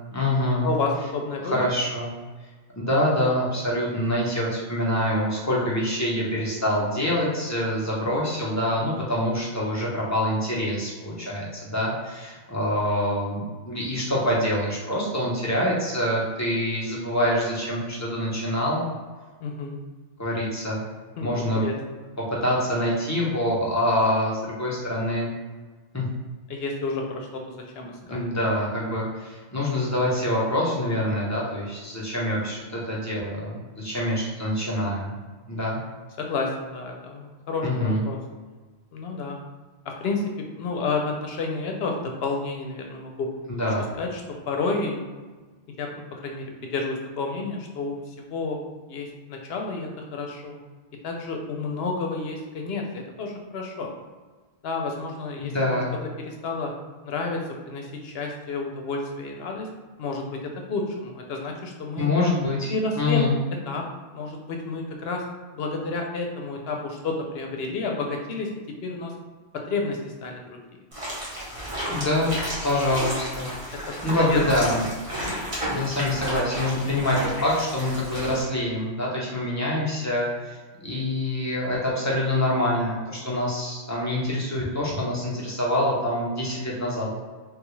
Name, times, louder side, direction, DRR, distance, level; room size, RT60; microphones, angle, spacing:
voice 1, 0.1-0.7 1.4-2.1 2.8-18.9 20.2-20.8 21.2-21.6 22.3-25.3 25.9-26.1 28.1-35.1 35.5-35.8 37.6-38.0 43.5-43.8 55.4-55.9 61.9-63.4 71.9-72.3 72.6-74.8 75.7-87.1, left 1 dB, 20° left, -6 dB, 0.7 m, -25 dB
voice 2, 0.6-1.6 19.4-19.8 21.2-22.1 26.5-28.2 36.2-38.2 38.9-39.4 39.9-40.2 40.5-43.3 44.0-44.2 44.5-45.1 45.8-45.9 46.2-48.6 48.9-50.6 51.0-53.9 54.6-55.8 56.3-56.7 57.0-57.4 57.7-59.7 60.0-60.4 60.7-62.1 62.7-63.2 63.7-63.8 64.1-65.2 65.5-68.5 68.8-69.1 69.7-70.8 72.7-72.9 74.1-74.4 75.2-75.4, left 3 dB, 75° left, 1 dB, 0.8 m, -30 dB
sound 1, 70.9-78.4, equal, 35° right, 0.9 m, -32 dB
3.5 x 2.3 x 3.0 m, 1.3 s
omnidirectional pair, 1.1 m